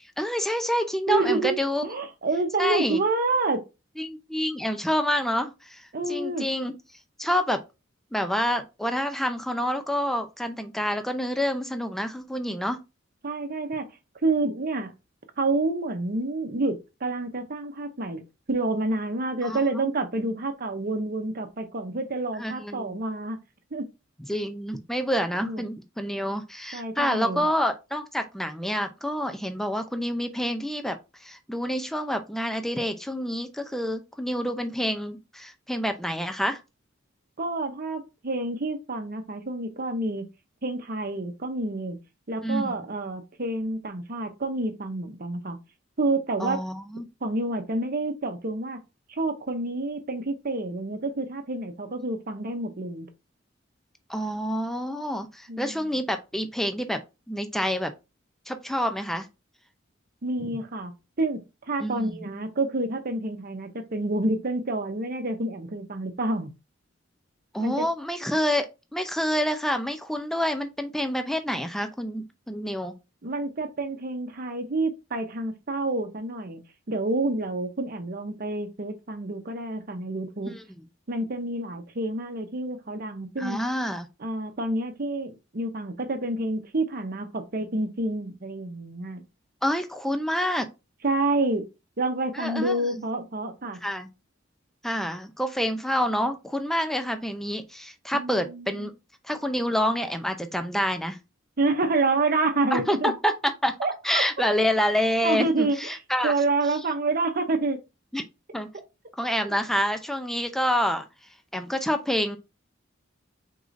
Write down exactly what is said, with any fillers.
เออ ใช่ ๆ Kingdom แอมก็ดู เออ สใช่ นุกมาก จริง ๆ แอมชอบมากเนาะ เจออ ริง ๆ ชอบแบบ แบบว่าวัฒนธรรมเขาเนาะ แล้วก็การแต่งกาย แล้วก็เนื้อเรื่องมันสนุกนะ ค คุณหญิงเนาะ ใช่ ๆ ๆ คือเนี่ย เขาเหมือนหยุด กำลังจะสร้างภาคใหม่ คือรอมานานมาก แลอ้๋วก็เลยต้อ องกลับไปดูภาคเก่าวน ๆ กลับไปก่อนเพื่อจะรอภาคต่อเออ มา จริง ไม่เบื่อเนาะ คุณ สนุก คุณนิว ใคช่ ่ะ แล้วก็ๆ นอกจากหนังเนี่ย ก็เห็นบอกว่าคุณนิวมีเพลงที่แบบดูในช่วงแบบงานอดิเรกช่วงนี้ ก็คือคุณนิวดูเป็นเพลง เพลงแบบไหนอะคะ? ก็ถ้าเพลงที่ฟังนะคะ ช่วงนี้ก็มีเพลงไทยก็มี แล้วก็ อืม เอ่อ เพลงต่างชาติก็มีฟังเหมือนกันค่ะ คือแต่อ๋ว่าอ ของนิวอะจะไม่ได้เจาะจงว่าชอบคนนี้เป็นพิเศษ อะไรเงี้ย ก็คือถ้าเพลงไหนเพราะ ก็คือฟังได้หมดเลย อ๋อ อืแล้วช่วงนี้ม แบบมีเพลงที่แบบในใจแบบชอบ ๆ ไหมคะ? มีค่ะ ซึ่งถ้าอืตอนนี้นะ ม ก็คือถ้าเป็นเพลงไทยนะ จะเป็นวง Little John ไม่แน่ใจคุณแอมเคยฟังหรือเปล่า? อ๋อ มันจะ ไม่เคย ไม่เคยเลยค่ะ ไม่คุ้นด้วย มันเป็นเพลงประเภทไหนอะคะ คุณ คุณนิว? มันจะเป็นเพลงไทยที่ไปทางเศร้าเสียหน่อย เดี๋ยว เดี๋ยวคุณแอมลองไปเซิร์ชฟังดูก็ได้ค่ะในยูทูบ อืม มันจะมีหลายเพลงมากเลยที่เขาดัง ซึ่ง อา อ่า ตอนเนี้ยที่นิวฟังก็จะเป็นเพลงที่ผ่านมาขอบใจจริง ๆ อะไรอย่างเงี้ย เอ๊ย คุ้นมาก ใช่ ลองไปเออ ฟังดู เพราะ ๆ ค่ๆ ะ ค่ะ ค่ะ ก็เพลงเศร้าเนาะ คุ้นมากเลยค่ะเพลงนี้ ถ้าอืเปิดเป็น ม ถ้าคุณนิวร้องเนี่ย แอมอาจจะจำได้นะ ร้องไม่ได้ ล้อเล่น ๆ ค่กลัวร้ะ องแล้วฟังไม่ได้ ของแอมนะคะ ช่วงนี้ก็ แอมก็ชอบเพลง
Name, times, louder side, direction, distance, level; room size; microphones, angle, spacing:
voice 1, 0.2-1.8 2.6-3.0 4.0-6.7 7.2-7.6 8.1-12.8 19.4-19.9 22.4-23.0 24.3-36.6 42.4-42.8 46.4-47.0 54.1-57.0 57.3-57.9 58.5-59.3 60.4-60.5 61.8-62.2 67.5-72.9 80.5-80.6 83.4-84.1 89.6-90.7 92.3-92.8 93.8-94.1 94.8-98.9 99.2-101.2 102.7-103.7 104.0-106.3 108.1-108.2 108.5-108.7 109.2-111.1 111.5-112.4, equal, ahead, 0.5 m, -27 dB
voice 2, 1.1-1.6 1.8-3.6 5.9-6.4 13.2-13.8 14.2-14.9 15.4-18.2 18.5-23.4 23.7-23.9 25.4-25.7 26.7-27.5 37.4-40.2 40.6-42.0 42.3-45.6 46.0-46.6 47.2-48.8 49.1-53.1 55.5-55.9 60.2-60.9 61.2-61.4 61.7-66.5 67.6-67.8 73.2-76.6 76.9-80.5 81.1-83.6 84.2-89.2 91.0-91.6 92.0-93.8 98.1-98.9 101.6-103.1 103.8-104.2 105.2-107.8 109.4-109.5, right 2 dB, 50° right, 0.9 m, -28 dB
4.8 x 3.8 x 2.6 m
head